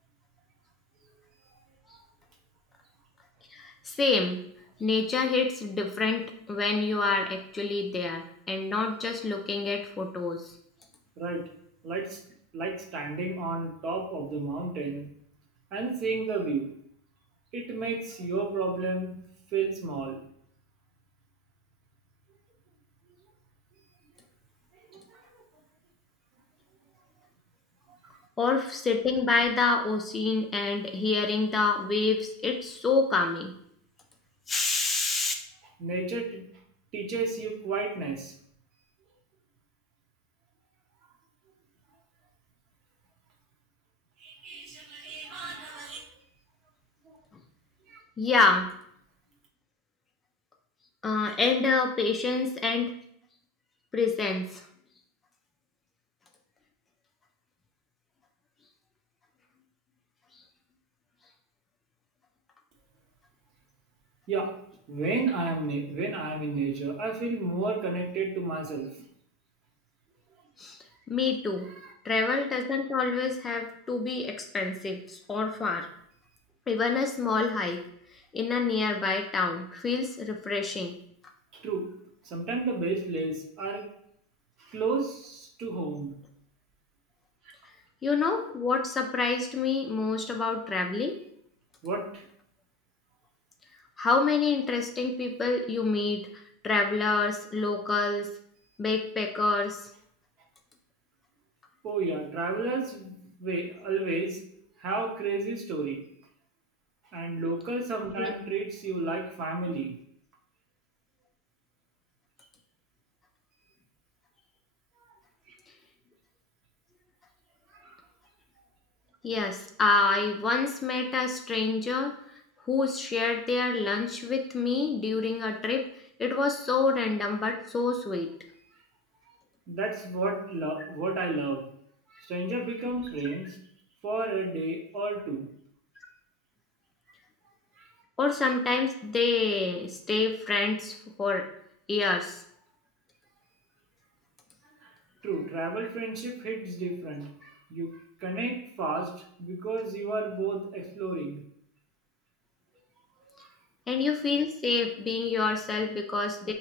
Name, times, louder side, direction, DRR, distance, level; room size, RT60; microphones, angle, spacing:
voice 1, 3.5-4.4 4.8-10.5 28.4-33.5 34.5-35.3 48.2-48.7 51.0-52.9 53.9-54.6 70.6-70.8 71.1-71.7 72.0-75.9 76.7-77.8 78.3-80.9 88.0-91.2 94.0-96.3 96.6-98.3 98.8-99.9 108.2-108.3 119.2-122.1 122.7-125.8 126.2-128.3 138.2-141.5 141.9-142.4 153.9-156.5, left 4 dB, 15° left, 2 dB, 0.4 m, -27 dB
voice 2, 11.8-12.2 12.5-15.1 15.7-16.6 17.5-19.2 19.5-20.2 24.9-25.2 28.0-28.1 35.8-36.4 36.9-38.3 44.2-46.0 47.0-47.2 47.9-48.0 64.3-64.5 64.9-69.0 71.6-71.9 81.5-81.8 82.2-83.9 84.6-86.1 91.8-92.2 101.8-103.1 103.4-104.4 104.8-106.0 107.1-109.9 117.8-118.0 129.7-131.6 132.1-133.6 134.0-135.5 137.8-137.9 144.8-144.9 145.2-149.1 149.4-151.4 153.3-153.5, right 3 dB, 40° right, 2 dB, 0.9 m, -32 dB
5.6 x 2.8 x 3.0 m, 0.68 s
supercardioid pair, 140°, 0 cm